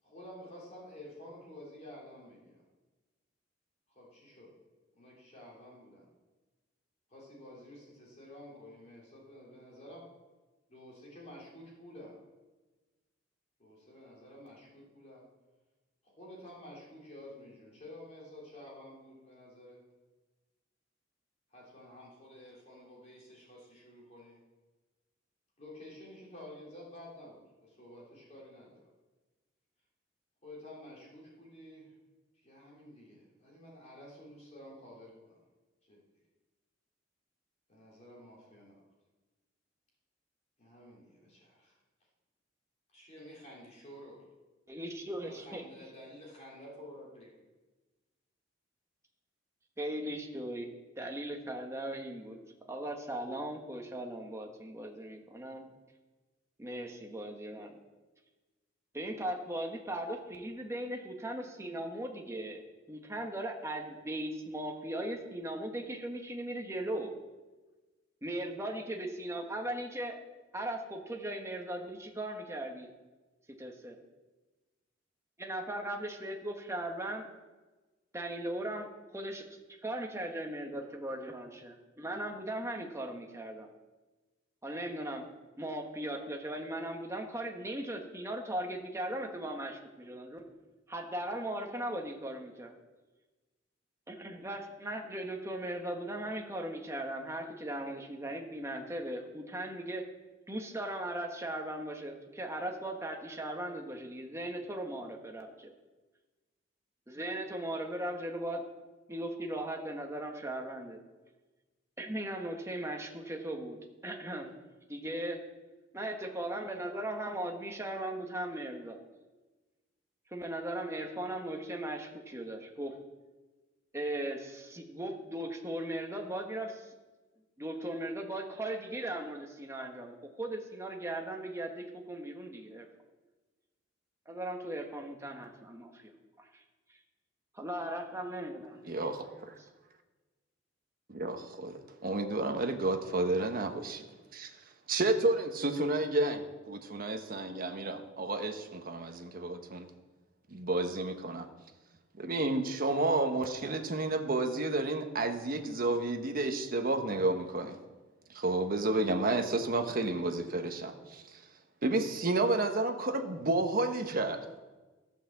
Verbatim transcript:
خودم میخواستم عرفان رو تو بازی گردن بگیرم. خب چی شد؟ اونا که شهروند بودن خواستی بازی رو سیت سه ران کنی. مهرزاد به نظرم دو و سه که مشکوک بودن، دو و سه به نظرم مشکوک بودن. خودت هم مشکوکی آزمین جون. چرا مهرزاد شهروند بود به نظرت؟ حتما هم خود عرفان با بیسش خواستی شروع کنی. لوکیشنی که تارگت زد بد نبود، به صحبتش کاری ندارم. خودت هم مشکوک بودی دیگه، همین دیگه. ولی من عرس رو دوست دارم کاور کنم، جدی به نظرم مافیا نبود. این همین دیگه. بچرخ. چیه میخندی شورول؟ خنده دلیل خنده رو بگی. خیلی شوی. دلیل خنده این بود. آقا سلام، خوشحالم باهاتون بازی میکنم. مرسی بازی ران. ببین پس بازی فردا فریز بین هوتن و سینامو دیگه. هوتن داره از بیس مافیای سینامو دکشو میچینه میره جلو. مرزادی که به سینام اول اینکه عرض، خب تو جای مرزاد بودی چی کار میکردی؟ سیتسه یه نفر قبلش بهت گفت شهروند، دنیلو خودش چیکار میکرد جای مرزاد که بازی رانشه؟ منم بودم همین کارو میکردم. حالا نمیدونم مافیات باشه ولی منم بودم کاری نمیتونست. سینا رو تارگت میکردم اتفاقا مشکوک میشدم، چون حداقل معارفه نباید این کارو میکرد. بس من جای دکتر مرزاد بودم همین کارو میکردم. حرفی که در موردش میزنید بی منطقه. هوتن میگه دوست دارم عرض شهروند باشه، تو که عرض باید قطعی شهروندت باشه دیگه. ذهن تو رو معارفه رفت جلو. ذهن تو معارفه رفت جلو، باید میگفتی راحت به نظرم شهرونده. اینم نکته مشکوک تو بود. دیگه من اتفاقا به نظرم هم آدمی شهروند بود هم مرزاد، چون به نظرم عرفان هم نکته مشکوکی رو داشت. گفت اه، سی... گفت دکتر مرزاد باید میرفت، دکتر مرزاد باید کار دیگه در مورد سینا انجام بده. خب خودت سینا رو گردن بگی، از دک بکن بیرون دیگه. عرفان نظرم تو عرفان هوتن حتما مافیا. حالا عرف هم نمیدونم دیگه. یا خدا، یا خدا امیدوارم ولی گادفادره نباشی. چطورین ستونای گنگ، بوتونای سنگ؟ امیرم آقا، عشق میکنم از اینکه باهاتون بازی میکنم. ببین شما مشکلتون اینه بازی رو دارین از یک زاویه دید اشتباه نگاه میکنین. خب بذار بگم، من احساس میکنم خیلی این بازی فرشم. ببین سینا به نظرم کار باحالی کرد.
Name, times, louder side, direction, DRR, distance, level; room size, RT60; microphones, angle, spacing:
voice 1, 0.0-2.6 3.9-4.5 4.9-6.1 7.1-10.0 10.7-12.2 13.6-15.3 16.0-19.8 21.5-24.4 25.6-28.9 30.4-31.9 32.4-35.5 35.9-36.0 37.7-38.8 40.6-41.7 42.9-44.2 45.2-47.3, left 1 dB, 40° left, -4 dB, 3.2 m, -51 dB
voice 2, 44.7-45.6 49.8-52.4 52.7-55.7 56.6-57.8 58.9-62.6 62.9-67.1 68.2-70.2 70.5-72.9 73.6-74.0 75.4-77.3 78.1-79.5 79.8-83.7 84.6-85.3 85.6-90.4 90.9-92.7 94.1-100.0 100.5-105.7 107.1-108.6 109.1-111.0 112.0-113.8 114.0-114.5 114.9-115.4 115.9-119.0 120.3-123.0 123.9-126.9 127.6-132.9 134.3-136.1 136.4-136.6 137.5-139.0, right 1 dB, 15° right, 2 dB, 1.4 m, -38 dB
voice 3, 138.8-139.6 141.1-144.1 144.3-144.6 144.9-149.9 150.5-151.5 152.2-157.8 158.3-161.4 161.8-164.4, right 2 dB, 50° right, 6 dB, 1.1 m, -31 dB
14.5 x 5.8 x 7.2 m, 1.2 s
head